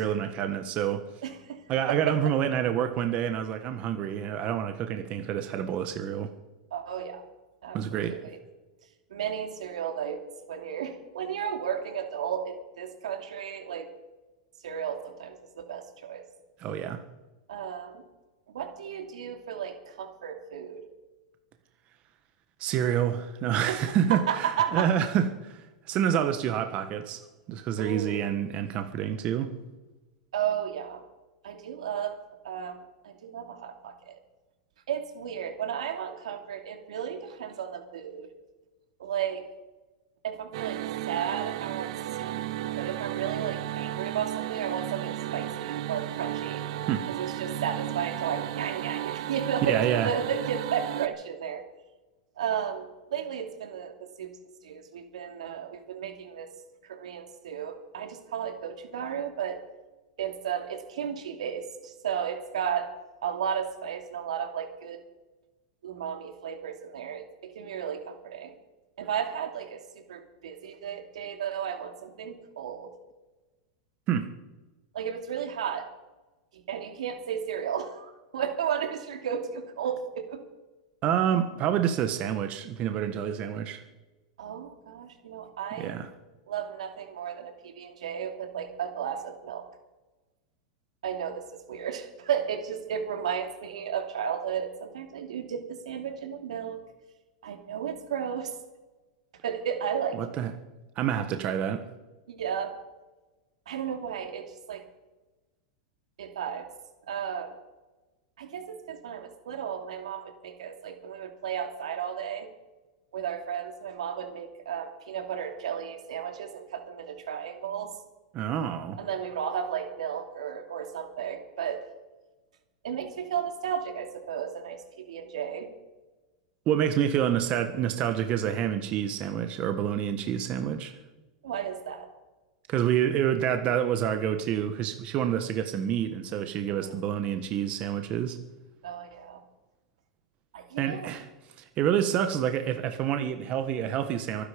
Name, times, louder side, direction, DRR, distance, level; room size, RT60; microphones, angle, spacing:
voice 1, 0.0-1.0 1.7-6.3 7.7-8.2 16.6-17.0 22.6-27.2 27.5-29.5 46.9-47.1 49.6-50.1 74.1-74.3 81.0-83.8 85.8-86.1 100.2-100.5 101.0-101.8 118.3-119.0 126.7-130.9 132.7-138.4 140.8-141.2 141.8-144.4, right 9 dB, 35° right, 7 dB, 1.4 m, -28 dB
voice 2, 1.2-1.6 1.9-2.2 6.7-7.2 7.6-8.4 9.1-10.2 10.5-13.9 14.6-16.2 17.5-18.0 18.5-20.8 23.7-24.9 27.8-28.3 30.3-31.0 31.4-32.2 32.4-34.2 34.9-38.3 39.0-39.5 40.2-41.9 42.2-42.3 42.8-46.7 47.1-51.6 52.4-54.4 54.6-56.5 56.8-59.6 60.2-62.9 63.2-65.0 65.8-68.5 69.0-69.8 70.1-72.9 74.9-75.9 76.5-80.4 84.4-86.0 86.5-89.7 91.0-96.8 97.4-98.5 99.4-100.2 102.3-102.7 103.7-104.8 106.2-106.7 107.1-107.5 108.4-112.5 113.1-117.9 119.0-121.8 122.8-125.7 131.4-132.1 136.8-137.1 138.8-139.4 140.5-141.1, right 8 dB, 90° right, 5 dB, 2.8 m, -33 dB
sound 1, 40.5-51.1, right 13 dB, 65° right, 1.0 m, -34 dB
23.5 x 10.5 x 5.2 m, 1.2 s
supercardioid pair, 135°, 3 cm